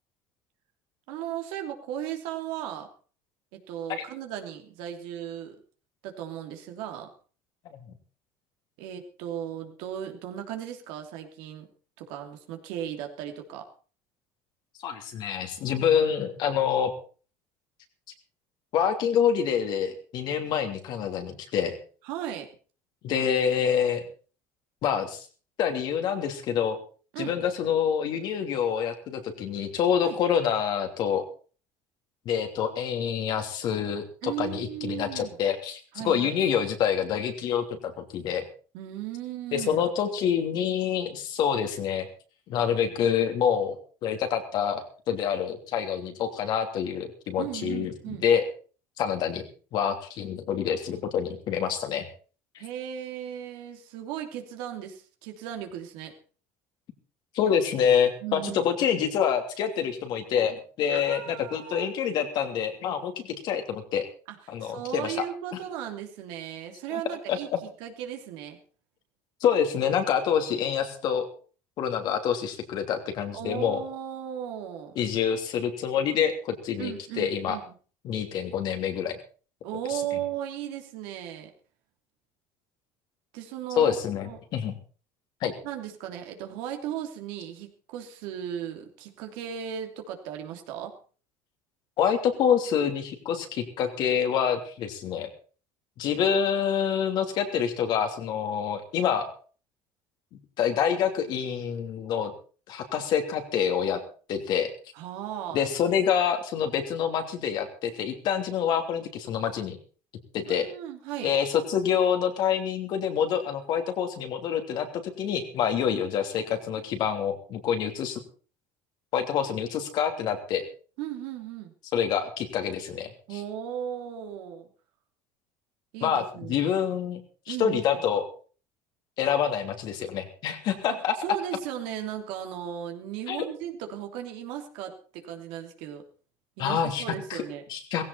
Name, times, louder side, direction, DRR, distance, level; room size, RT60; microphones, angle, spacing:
voice 1, 1.1-2.9 3.5-5.6 6.0-7.1 8.8-11.7 12.0-13.7 22.0-22.5 27.1-27.3 30.0-30.2 34.2-35.4 35.9-36.4 38.7-39.8 47.4-48.2 52.6-56.1 58.2-58.8 60.9-61.9 64.3-68.6 73.3-74.9 76.8-77.8 79.6-81.5 83.3-84.0 84.2-84.4 85.6-91.0 104.9-105.7 110.5-111.3 115.7-115.8 121.0-121.7 123.3-124.7 125.9-126.8 127.5-127.8 130.9-136.0 136.6-137.6, right 10 dB, 75° right, 4 dB, 2.9 m, -36 dB
voice 2, 14.8-16.9 18.7-21.8 23.0-24.0 24.8-25.3 25.6-26.8 27.2-31.2 32.2-38.4 39.5-42.1 42.5-43.8 44.0-47.9 48.2-48.4 49.0-49.4 49.7-52.0 57.3-64.1 64.5-65.3 66.9-67.0 67.3-67.6 69.4-71.2 71.8-73.8 75.0-77.6 78.0-79.2 79.9-80.0 83.7-84.8 85.4-85.5 92.0-95.3 96.0-99.3 100.6-102.3 102.7-104.0 104.3-104.7 105.5-109.8 110.3-110.7 111.2-118.2 119.1-120.6 121.9-123.1 126.0-128.2 129.2-131.1 133.3-133.4 136.6-137.0 137.3-137.4 137.7-138.0, left 8 dB, 60° left, 5 dB, 3.0 m, -27 dB
16.5 x 16.0 x 4.2 m, 0.40 s
supercardioid pair, 105°, 8 cm